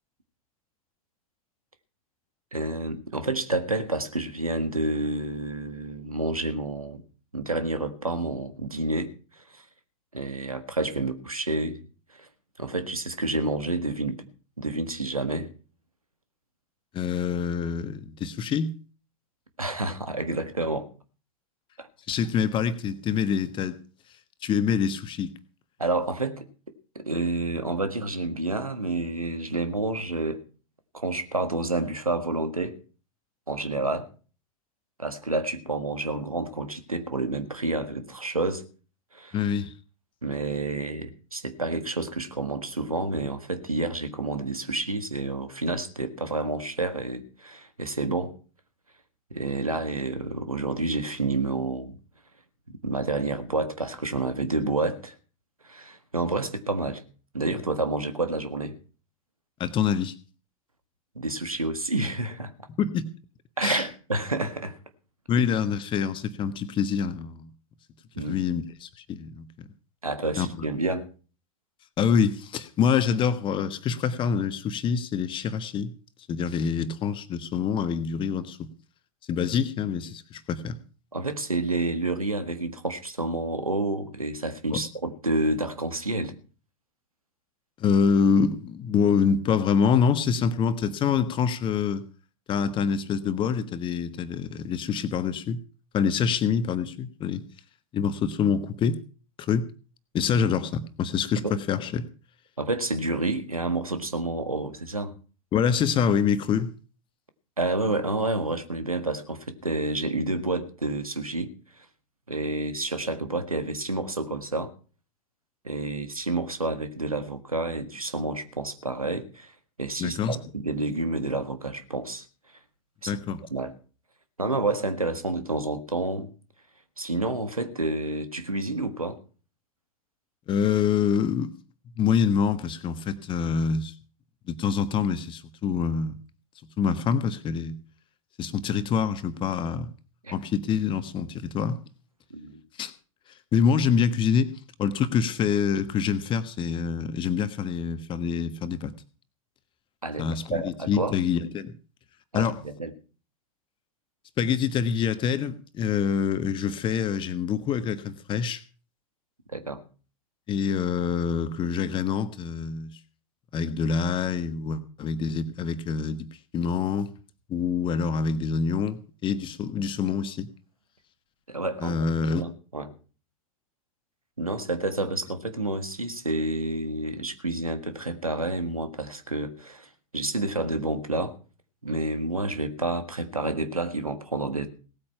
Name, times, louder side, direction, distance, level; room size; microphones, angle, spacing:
voice 1, 2.5-7.0 7.3-9.1 9.4-9.6 10.1-11.8 12.1-12.3 12.6-14.2 14.6-15.5 19.6-20.9 21.8-21.9 25.8-26.5 26.9-30.4 30.9-32.8 33.5-34.1 35.0-38.6 39.1-39.4 40.2-48.3 49.3-51.9 52.8-55.1 55.6-57.0 57.3-58.8 61.1-62.5 63.6-64.8 68.1-68.4 70.0-71.1 81.1-86.4 101.4-101.5 102.6-105.1 107.6-111.8 112.3-114.7 115.6-119.5 119.8-122.2 123.0-123.2 123.5-123.7 124.4-126.3 127.0-129.2 140.2-140.3 142.3-142.6 150.0-151.2 152.3-152.9 159.5-159.8 171.5-172.0 172.4-172.9 174.4-181.3 181.8-184.7, right 2 dB, 85° right, 1.7 m, -29 dB
voice 2, 16.9-18.7 22.1-23.8 24.4-25.3 39.3-39.7 59.6-60.1 62.8-63.1 63.6-63.8 65.3-67.5 68.3-69.7 70.4-70.5 72.0-75.9 76.3-78.7 79.3-80.8 84.7-84.8 87.8-92.0 92.5-95.6 95.9-97.4 97.9-99.0 99.4-99.7 100.1-102.1 105.5-106.7 120.0-120.4 123.1-123.4 130.5-131.5 132.0-133.9 134.5-136.2 136.8-137.8 138.4-139.9 140.3-141.8 142.8-142.9 143.5-144.5 144.8-148.9 150.2-151.7 152.3-152.6 154.4-158.6 160.5-163.0 163.5-166.3 166.5-167.1 167.5-170.5 171.8-172.4, left 6 dB, 30° left, 1.4 m, -26 dB
18.0 x 8.8 x 5.7 m
figure-of-eight pair, 90°, 18 cm